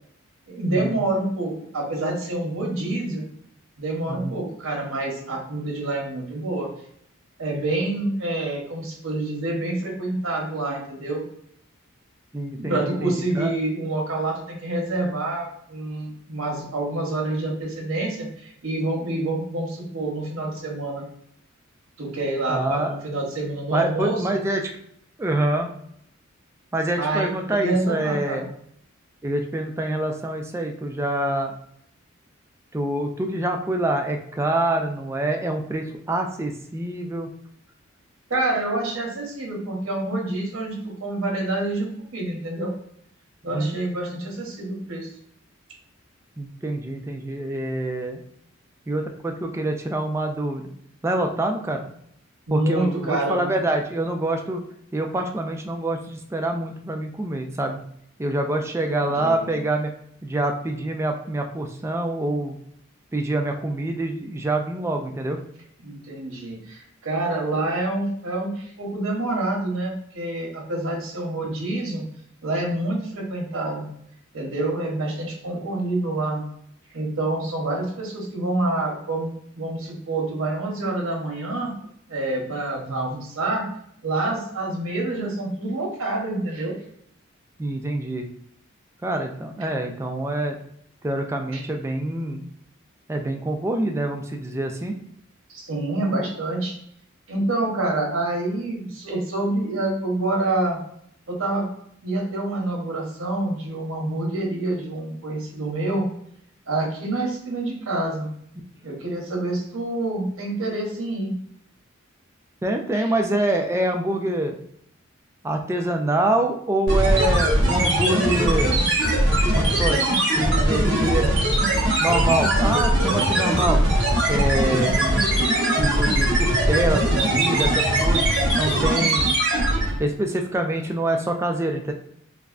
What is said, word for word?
Demora um pouco, apesar de ser um rodízio, demora um pouco, cara, mas a comida de lá é muito boa. É bem, é, como se pode dizer, bem frequentado lá, entendeu? Para Entendi, tu entendi. Cara, conseguir um local lá, tu tem que reservar um, umas, algumas horas de antecedência e vamos, e vamos, vamos supor, no final de semana, tu quer ir lá para um ah, final de semana no mas, pois- almoço, mas é tipo, aham. Mas eu ia te aí tu perguntar isso, reservar, é, cara. eu ia te perguntar em relação a isso aí, tu já, tu, tu que já foi lá, é caro, não é? É um preço acessível? Cara, eu achei acessível, porque é um rodízio onde tu come variedade de comida, entendeu? Eu achei Hum, bastante acessível o preço. entendi, entendi. É, e outra coisa que eu queria tirar uma dúvida. Lá é lotado, cara? Porque eu Muito, vou te falar a cara. verdade, eu não gosto, eu particularmente não gosto de esperar muito para mim comer, sabe? Eu já gosto de chegar lá, Sim. pegar minha, já pedir minha, minha porção ou pedir a minha comida e já vim logo, entendeu? Entendi. Cara, lá é um, é um pouco demorado, né? Porque apesar de ser um rodízio, lá é muito frequentado, entendeu? É bastante concorrido lá. Então, são várias pessoas que vão lá, vamos, vamos supor, tu vai onze horas da manhã para almoçar, lá as, as mesas já são tudo lotadas, entendeu? Entendi. Cara, então, é, então é, teoricamente é bem, é bem concorrido, né? Vamos se dizer assim. Sim, é bastante. Então, cara, aí so- sobre agora eu tava ia ter uma inauguração de uma hamburgueria de um conhecido meu aqui na esquina de casa. Eu queria saber se tu tem interesse em ir. Tem, tem, mas é, é hambúrguer artesanal ou é um hambúrguer, como é que pode se dizer que é normal? Ah, como assim normal? É, tipo de costela, cozida, essas coisas. Não tem, especificamente não é só caseiro, entendeu?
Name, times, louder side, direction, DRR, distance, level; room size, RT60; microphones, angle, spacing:
voice 1, 0.5-3.3 3.8-6.7 7.4-11.2 12.6-21.0 22.0-24.4 27.0-28.5 38.3-42.7 43.4-45.1 52.5-53.6 58.9-59.5 65.8-72.0 72.4-73.9 74.3-76.4 76.9-81.7 82.1-83.7 84.0-86.8 91.5-91.6 95.5-96.8 97.3-100.8 101.3-101.7 102.0-106.1 106.7-108.3 108.8-111.3 112.9-113.0, right 2 dB, 80° right, -1 dB, 0.9 m, -27 dB
voice 2, 12.3-13.5 22.5-23.0 23.7-24.7 25.2-25.7 26.7-28.5 29.2-31.5 32.7-37.3 43.5-43.8 46.4-48.2 48.9-50.7 51.0-51.9 52.5-54.6 54.9-57.8 58.2-59.9 60.2-62.6 63.1-65.4 82.8-83.1 87.6-88.3 89.0-90.6 91.0-92.4 93.1-95.0 112.6-114.6 115.4-118.8 119.5-120.0 120.3-121.3 122.0-123.8 124.3-125.2 125.7-128.3 128.6-129.4 130.0-131.9, right 1 dB, 15° right, 3 dB, 0.3 m, -26 dB
sound 1, 116.9-130.0, right 1 dB, 60° right, 1.0 m, -20 dB
3.4 x 2.1 x 2.4 m, 0.69 s
head